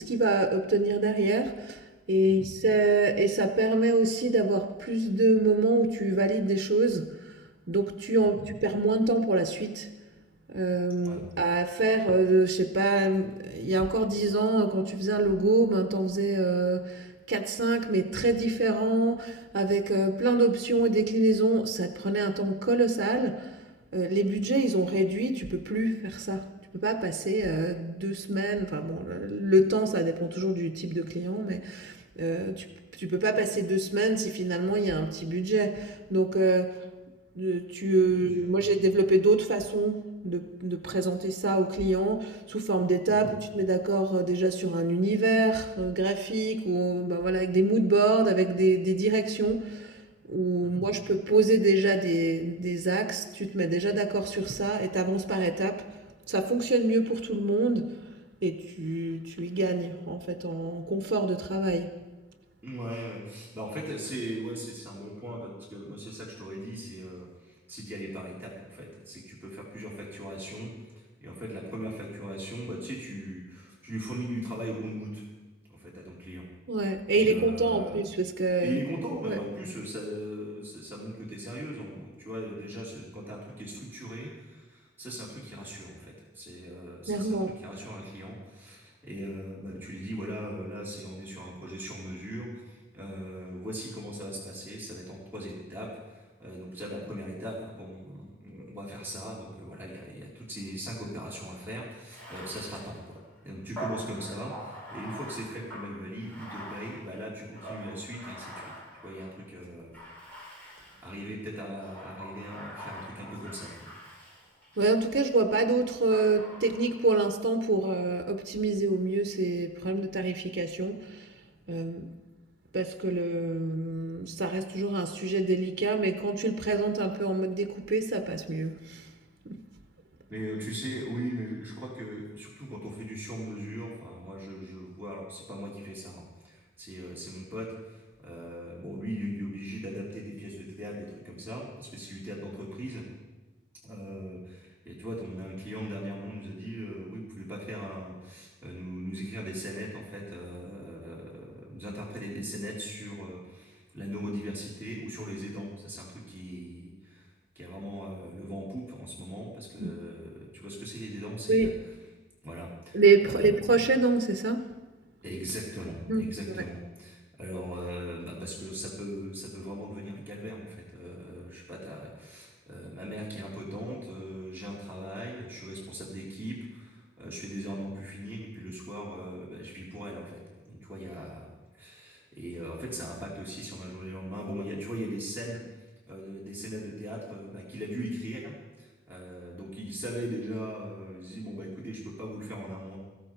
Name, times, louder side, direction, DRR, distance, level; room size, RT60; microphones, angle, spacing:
voice 1, 0.0-7.3 7.7-9.9 10.5-23.6 23.9-32.7 33.0-36.8 37.3-50.0 50.3-55.8 56.3-58.0 58.4-61.9 76.7-78.8 79.2-79.4 87.1-87.5 114.8-121.3 121.7-122.1 122.7-129.1 129.4-129.6 159.8-159.9 161.5-161.7 162.9-164.6 166.1-166.3 166.6-166.7, right 2 dB, 85° right, 7 dB, 0.8 m, -26 dB
voice 2, 38.1-38.6 43.1-43.3 50.6-50.8 62.6-75.2 75.7-76.5 77.1-78.0 78.6-108.7 109.0-109.9 111.0-113.9 130.3-143.1 143.8-157.3 157.5-161.7 162.4-163.5 165.2-180.4 180.7-185.6 186.1-193.0, equal, 10° right, -5 dB, 3.0 m, -39 dB
Bathtub (filling or washing), 102.0-109.4 109.9-111.2 111.8-115.0 116.1-117.1, equal, 10° left, 4.9 m, -44 dB
18.0 x 15.0 x 4.5 m, 1.2 s
head